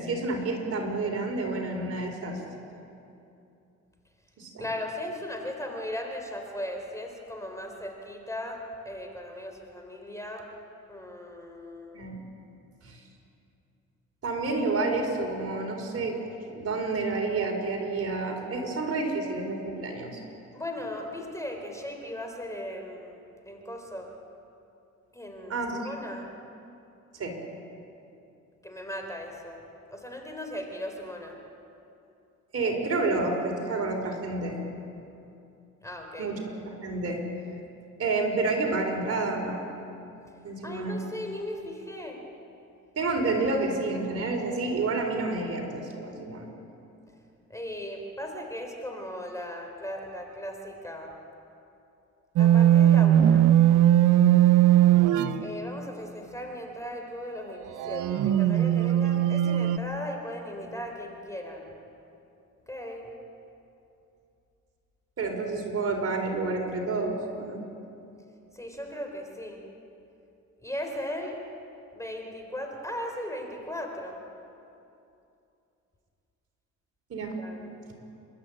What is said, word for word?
Si es una fiesta muy grande, bueno, en una de esas... Claro, si es una fiesta muy grande ya fue. Si es como más cerquita, eh, con amigos y familia... Mmm... También igual eso, como no sé dónde lo haría, qué haría... Eh, son re difíciles los cumpleaños. Bueno, viste que J P va a ser en, en Coso, en ah, Simona. Sí. Que me mata eso. O sea, no entiendo si alquiló Simona. Eh, creo que lo festeja con otra gente. Ah, ok. Mucha gente. Eh, pero hay que pagar entrada. Ay, no sé, ni me fijé. Tengo entendido que sí, en general es así. Igual a mí no me divierte eso, Simona. Eh, pasa que es como la, la, la clásica. A partir de la una. Eh, vamos a festejar mi entrada al club de los veintisiete. Me encantaría que vengan. Es sin entrada y pueden invitar a quien quieran. Ok. Pero entonces supongo que pagan el lugar entre todos, ¿no? Sí, yo creo que sí. Y es el veinticuatro. Ah, es el veinticuatro. Mira.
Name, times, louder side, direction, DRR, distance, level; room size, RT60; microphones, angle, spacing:
voice 1, 0.0-2.4 4.4-4.7 11.9-12.2 12.8-13.0 14.2-16.2 16.5-20.2 25.5-25.8 27.1-27.4 32.5-34.6 36.2-37.2 38.0-39.7 40.4-41.0 43.0-46.5 65.2-67.6 77.1-77.3, right 3 dB, 50° right, 1 dB, 4.6 m, -29 dB
voice 2, 4.6-8.6 8.9-10.4 10.9-12.0 20.5-23.2 23.5-24.1 25.1-26.3 28.6-29.6 29.9-31.4 35.8-36.3 40.6-42.2 47.5-51.1 52.4-53.5 55.4-61.7 62.7-63.1 68.5-69.6 70.6-71.4 71.9-74.2 77.4-77.7, left 1 dB, 10° left, 2 dB, 3.8 m, -37 dB
sound 1, 52.4-55.5 57.7-59.8, right 11 dB, 80° right, 0.9 m, -19 dB
29.0 x 12.5 x 8.8 m, 2.7 s
cardioid pair, 90°, 30 cm